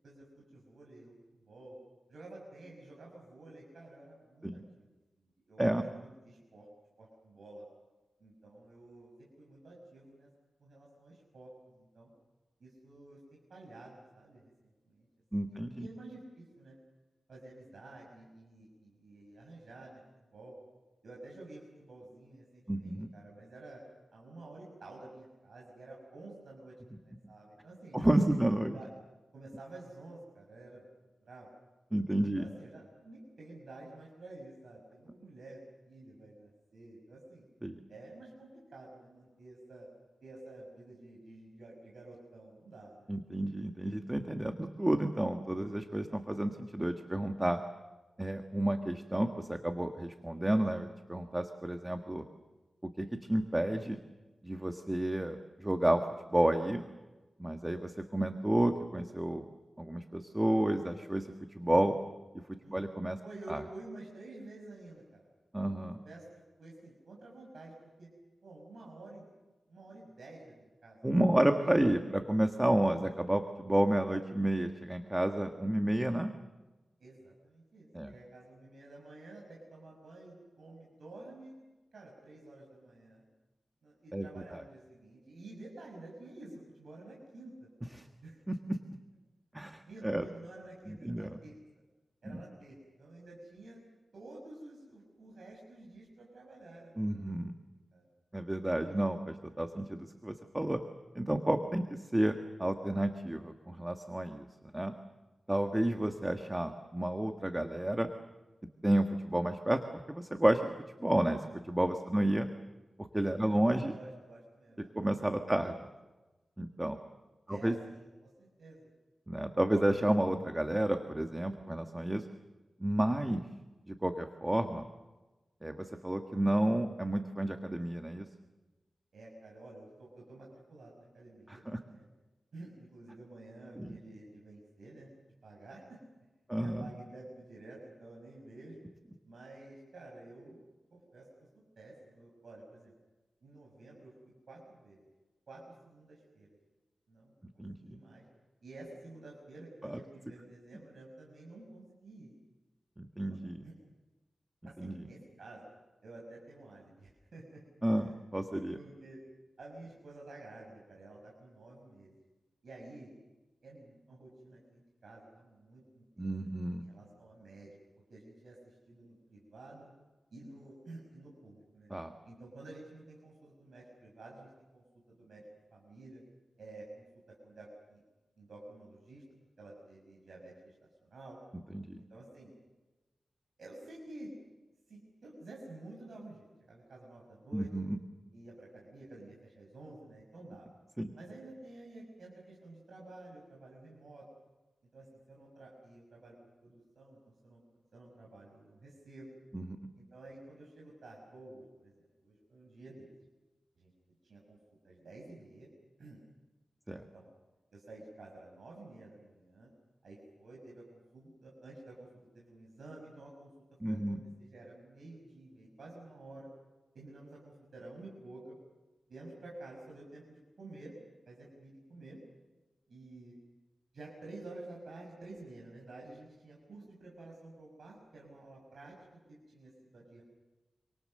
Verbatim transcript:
Fazer futevôlei, futebol, jogava tênis, jogava vôlei, cara, eu era muito ativo. E eu gosto É. muito de esporte, esporte com bola. Então eu sempre fui muito ativo, né, com relação a esportes. Então, isso isso tem falhado, sabe, recentemente, assim. E Entendi. é mais difícil, né, fazer amizade e e e arranjar, né, futebol. Eu até joguei futebolzinho recentemente, Uhum. cara, mas era a uma hora e tal da minha casa e era onze da noite que começava. Então, assim, onze da noite. sabe, começava às onze, cara, era bravo. Então, Entendi. assim, eu já nem tenho idade mais pra isso, sabe. Tenho uma mulher, filho vai nascer, então, assim, Sim. é mais complicado, né, manter essa ter essa vida de de de ga de garotão, não dá, né. Entendi, entendi. Tô entendendo tudo então, todas as coisas estão fazendo sentido. Eu ia te perguntar, eh, uma questão que você acabou respondendo, né, eu ia te perguntar se, por exemplo, o que que te impede de você jogar o futebol aí, mas aí você comentou que conheceu algumas pessoas, achou esse futebol, e o futebol ele começa Pô, e eu tarde. fui umas três vezes ainda, cara. Aham. Confesso que foi, assim, contra a vontade, porque, pô, uma hora e uma hora e dez da minha casa, uma hora pra ir, pra começar onze, acabar o futebol meia-noite e meia, chegar em casa uma e meia, né? Exatamente isso. É. Chegar em casa uma e meia da manhã, tem que tomar banho, come, dorme, cara, três horas da manhã, hã, e É trabalhar no verdade. dia seguinte. E detalhe, ainda tinha isso, o futebol era na quinta. Minto, É, minto, não era na tô quinta, era na entendendo. terça. Era na Uhum. terça. Então ainda tinha todos os o o resto dos dias pra trabalhar, era muito Uhum. complicado. É verdade. Não, faz total sentido isso que você falou. Então qual que tem que ser a alternativa com relação a isso, né. Talvez você achar uma outra galera que tenha um futebol mais perto, porque você gosta de futebol, né. Esse futebol você não ia porque ele era longe Gosto, gosto e mesmo. começava tarde. Então, É, talvez sim, com certeza. né, talvez achar uma outra galera, por exemplo, com relação a isso, mas, de qualquer forma, eh, você falou que não é muito fã de academia, não é isso? É, cara, olha, eu tô eu tô matriculado na academia, né. Inclusive amanhã é o dia de de vencer, né, de pagar. Eu Aham. pago em débito direto, então eu nem vejo. Mas, cara, eu confesso que eu sou péssimo. Eu olha, por exemplo, em novembro eu fui quatro vezes, quatro segundas-feiras. Não consegui Entendi. mais. E essa segunda-feira, que foi dia quatro primeiro de segundos. dezembro, né, eu também não consegui ir. Entendi. Assim, Entendi. nesse caso, eu até tenho um álibi. Hã, qual seria? Porque a minha esposa tá grávida, cara, ela tá com nove meses. E aí, é uma rotina aqui de casa tá muito intensa em Uhum. relação a médico, porque a gente é assistido no privado e no e no público, né. Tá. Então quando a gente não tem consulta do médico privado, a gente tem consulta do médico de família, eh, consulta com enda en endocrinologista, porque ela teve diabetes gestacional. Entendi. Então, assim, eu sei que se eu quisesse muito, dava um jeito. Chegava em casa nove da noite, Uhum. ia pra academia, a academia fecha às onze, né, então dava. Sim. Mas ainda tem aí entra a questão de trabalho, eu trabalho remoto. Então, assim, se eu não tra e eu trabalho com produção, então se eu não se eu não trabalho, eu não recebo. Uhum. Então aí quando eu chego tarde, igual hoje, por exemplo, hoje foi um dia desses. A gente tinha consulta às dez e meia. Certo. Então, eu saí de casa era nove e meia da manhã, aí foi, teve a consulta, antes da consulta teve um exame, então a consulta foi Uhum. acontecer já era meio-dia e meio, quase uma hora. Terminamos a consulta era uma e pouca, viemos pra casa, só deu tempo de comer, fazer a comida e comer. E já três horas da tarde, três e meia, na verdade, a gente tinha curso de preparação para o parto, que era uma aula prática que tinha sido adian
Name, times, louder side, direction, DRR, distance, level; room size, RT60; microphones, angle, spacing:
voice 1, 0.0-1.8 2.1-4.6 5.2-6.7 7.0-7.6 8.2-10.3 10.6-12.1 12.6-15.1 15.4-16.8 17.3-20.6 21.0-23.8 24.1-26.7 27.0-28.9 29.3-30.8 31.2-31.5 32.4-37.4 37.9-39.9 40.2-43.1 62.6-65.3 65.8-66.3 66.6-68.1 68.4-69.2 69.7-71.0 71.6-71.8 77.0-81.5 81.9-83.2 83.8-87.7 88.2-88.4 89.8-91.6 92.2-93.8 94.1-97.3 97.9-98.0 113.4-115.1 115.4-115.8 117.5-118.9 129.1-132.1 132.5-135.1 135.4-136.0 136.6-138.8 139.2-140.6 140.9-142.9 143.4-145.0 145.5-146.6 147.1-148.2 148.6-152.3 153.6-153.7 154.6-155.7 156.0-158.2 158.7-159.2 159.6-162.1 162.6-163.1 163.6-166.3 166.8-167.7 168.1-169.9 170.3-171.9 172.2-175.4 175.7-176.2 176.6-178.0 178.4-179.2 179.6-180.7 181.0-181.4 182.1-182.5 183.6-184.3 184.9-187.7 188.3-190.7 191.2-194.3 194.9-196.3 196.6-197.6 197.9-199.4 199.9-203.1 203.8-203.9 204.3-204.6 204.8-205.7 206.0-206.2 207.0-207.2 207.7-209.7 210.0-213.5 213.9-216.5 216.9-218.6 219.1-220.9 221.3-222.2 222.9-223.4 223.9-229.0 229.3-230.2, right 2 dB, 75° right, -2 dB, 6.3 m, -51 dB
voice 2, 15.3-15.9 22.7-23.1 27.9-28.7 31.9-32.5 37.6-37.8 43.1-47.6 48.2-52.2 52.8-54.0 54.4-56.0 56.3-56.8 57.4-59.4 59.8-61.3 61.5-62.0 62.7-63.2 63.5-63.6 65.5-66.0 71.0-76.3 77.9-78.1 84.1-84.6 88.0-88.1 88.5-88.8 89.5-90.2 90.9-91.4 97.0-97.5 98.3-100.8 101.1-101.8 102.1-104.5 104.7-104.9 105.5-108.1 108.8-109.8 110.1-110.7 111.0-112.5 113.0-113.9 114.9-115.7 116.6-117.0 117.5-117.7 119.3-122.2 122.8-123.4 123.9-124.9 125.6-128.3 131.5-131.8 133.7-134.0 136.5-136.9 147.6-148.0 149.8-150.0 153.0-153.6 154.8-155.0 157.8-158.8 166.2-166.8 171.9-172.1 181.7-182.0 187.5-188.0 191.0-191.1 199.5-199.8 206.9-207.0 213.8-214.2, right 1 dB, 15° right, 5 dB, 1.6 m, -31 dB
27.5 x 26.5 x 6.7 m, 1.1 s
wide cardioid pair, 100°, 0 cm